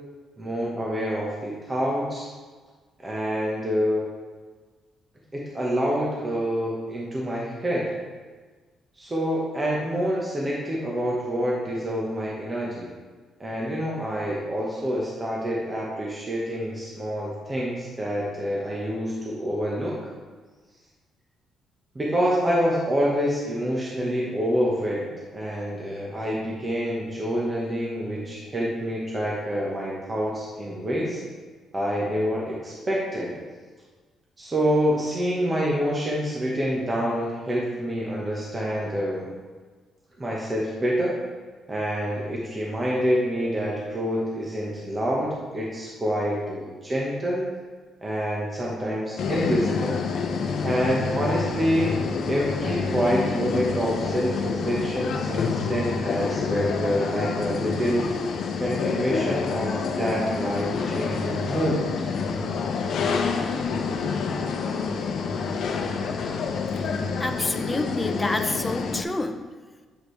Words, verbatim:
more aware of the thoughts, and uh, it allowed uh, into my head. So, and more selective about what deserve my energy. And you know, I also started appreciating small things that uh, I used to overlook because I was always emotionally overwhelmed. And uh, I began journaling, which helped me track uh, my thoughts in ways I never expected. So, seeing my emotions written down helped me understand um, myself better, and it reminded me that growth isn't loud, it's quite uh, gentle and sometimes invisible. And honestly, every quiet moment of self reflection since then has felt uh, like a little continuation of that life changing moment. Absolutely, that's so true.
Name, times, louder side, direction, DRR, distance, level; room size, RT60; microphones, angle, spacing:
voice 1, 0.4-2.3 3.0-4.1 5.3-7.9 9.0-12.9 13.4-20.1 21.9-31.2 31.7-33.4 34.4-39.3 40.2-41.1 41.7-47.5 48.0-50.0 50.6-51.9 52.3-58.1 58.6-61.9, equal, 25° right, -4 dB, 1.2 m, -27 dB
sound 1, 49.2-69.0, left 5 dB, 70° left, 0.7 m, -28 dB
voice 2, 66.8-69.4, left 2 dB, 15° left, 7 dB, 0.6 m, -29 dB
8.2 x 5.0 x 3.2 m, 1.4 s
cardioid pair, 90°, 0 cm